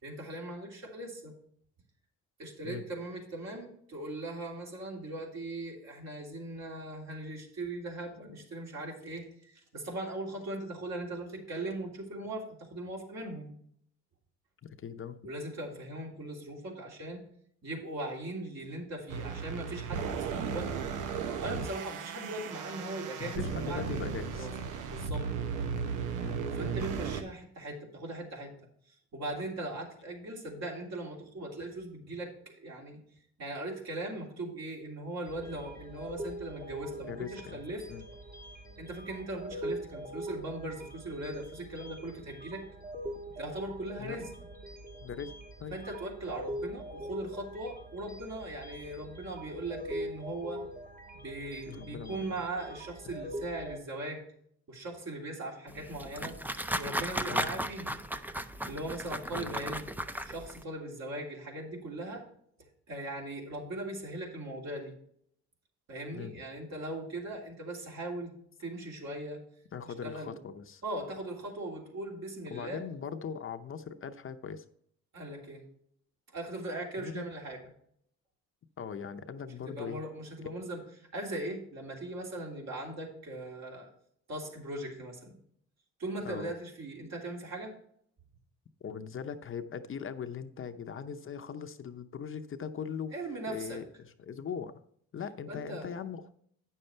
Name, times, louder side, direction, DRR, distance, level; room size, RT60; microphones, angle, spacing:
voice 1, 0.0-1.3 2.4-13.5 15.2-17.2 17.6-20.9 21.2-24.5 24.9-25.3 26.5-28.5 29.1-33.0 33.4-37.9 38.8-42.6 43.4-44.3 45.7-50.6 51.1-54.2 54.7-56.4 56.7-58.0 58.6-59.9 60.2-62.2 62.9-64.9 65.9-69.4 70.0-70.4 70.8-72.8 75.1-75.6 76.3-77.6 79.7-83.9 84.3-85.3 86.0-87.7 93.1-93.8 95.5-95.9, right 1 dB, 60° right, -1 dB, 3.0 m, -39 dB
voice 2, 14.6-15.2 23.2-24.5 26.2-26.4 37.1-38.0 44.0-44.2 45.0-45.3 45.6-45.8 51.7-52.3 57.3-57.5 59.3-59.5 66.1-66.3 69.7-70.8 72.5-74.6 77.0-77.2 78.8-80.0 86.2-86.5 88.8-93.1 93.5-94.7 95.1-96.3, left 7 dB, 45° left, 8 dB, 0.7 m, -40 dB
sound 1, 19.1-27.2, right 6 dB, 85° right, 0.9 m, -35 dB
sound 2, 35.3-53.8, equal, 30° right, 1.3 m, -43 dB
sound 3, 55.7-60.6, right 1 dB, 5° right, 0.5 m, -36 dB
9.1 x 6.7 x 4.4 m, 0.67 s
cardioid pair, 90°, 30 cm